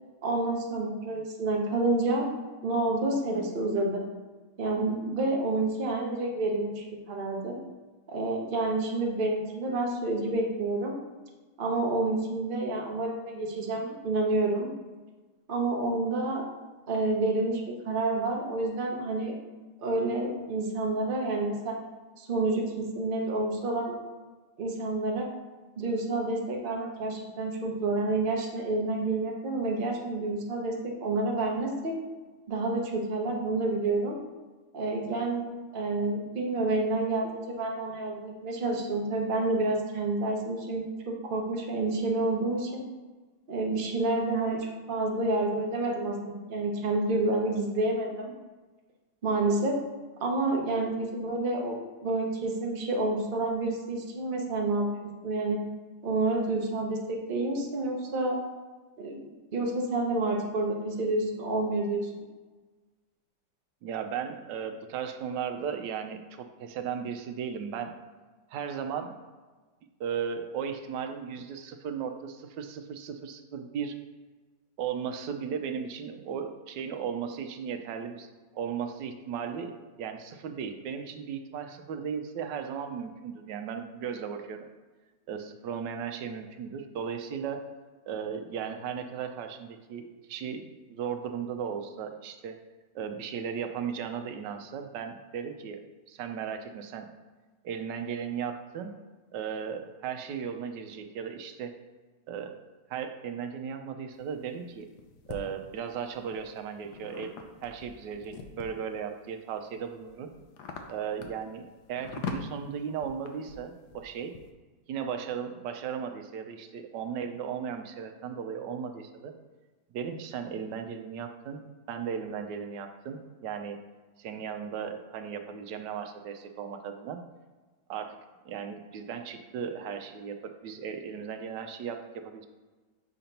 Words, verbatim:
Ondan sonrasından kalınca ne oldu? Senesi uzadı. Yani ve onunki yani direkt verilmiş bir karardı. Eee, yani şimdi benimkinde ben süreci bekliyorum. Ama onunkinde yani umarım da geçeceğim, inanıyorum. Ama onda eee, verilmiş bir karar var. O yüzden hani öyle insanlara yani mesela sonucu kesin net olumsuz olan insanlara duygusal destek vermek gerçekten çok zor. Hani gerçekten elimden geleni yapıyorum ve gerçekten duygusal destek onlara vermezsek daha da çökerler. Bunu da biliyorum. Ee, yani em, bilmiyorum elimden geldiğince ben de ona yardım etmeye çalıştım. Tabii ben de biraz kendi dersim için çok korkmuş ve endişeli olduğum için e, bir şeyler de hani çok fazla yardım edemedim aslında. Yani kendi duygularımı gizleyemedim maalesef. Ama yani peki böyle o böyle kesin bir şey olumsuz olan birisi için mesela ne yapıyorsun? Yani onlara duygusal destekte iyi misin yoksa e, yoksa sen de mi artık orada pes ediyorsun, olmuyor diyorsun? Ya ben e, bu tarz konularda yani çok pes eden birisi değilim. Ben her zaman e, o ihtimalin yüzde sıfır nokta sıfır sıfır sıfır sıfır bir olması bile benim için o şeyin olması için yeterli bir olması ihtimali yani sıfır değil. Benim için bir ihtimal sıfır değilse her zaman mümkündür. Yani ben bu gözle bakıyorum. E, sıfır olmayan her şey mümkündür. Dolayısıyla e, yani her ne kadar karşımdaki kişi zor durumda da olsa işte e, bir şeyleri yapamayacağına da inansa ben derim ki sen merak etme sen elinden geleni yaptın. E, her şey yoluna girecek ya da işte e, her elinden geleni yapmadıysa da derim ki e, biraz daha çaba göstermen gerekiyor. E, her şey düzelecek. Böyle böyle yap diye tavsiyede bulunurum. E, yani eğer ki günün sonunda yine olmadıysa o şey yine başarım, başaramadıysa ya da işte onun elinde olmayan bir sebepten dolayı olmadıysa da derim ki sen elinden geleni yaptın, ben de elimden geleni yaptım. Yani senin yanında hani yapabileceğim ne varsa destek olmak adına artık yani bizden çıktı her şeyi yapıp biz el- elimizden gelen her şeyi yaptık yapabileceğimiz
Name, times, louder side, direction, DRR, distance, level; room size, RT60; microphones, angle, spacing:
voice 1, 0.2-2.3 2.6-4.0 4.6-7.6 8.1-10.9 11.6-14.7 15.5-16.4 16.9-19.3 19.8-21.7 22.2-24.0 24.6-25.3 25.8-32.0 32.5-34.2 34.7-42.8 43.5-48.3 49.2-49.8 50.2-54.9 55.2-55.6 56.0-58.4 59.0-62.3, right 2 dB, 40° right, 0 dB, 0.9 m, -29 dB
voice 2, 63.8-67.9 68.5-69.2 70.0-73.9 74.8-79.7 80.0-84.7 85.3-87.6 88.1-92.6 92.9-95.8 96.1-97.1 97.6-98.9 99.3-101.7 102.3-102.6 102.9-104.9 105.3-107.4 107.6-110.3 110.9-114.3 114.9-119.3 119.9-121.6 121.9-123.8 124.2-127.2 127.9-128.2 128.5-132.5, right 7 dB, 85° right, 6 dB, 1.2 m, -36 dB
sound 1, 104.1-105.4 106.1-108.9 109.5-114.5, left 6 dB, 75° left, 1.2 m, -42 dB
6.6 x 2.9 x 5.1 m, 1.3 s
omnidirectional pair, 1.8 m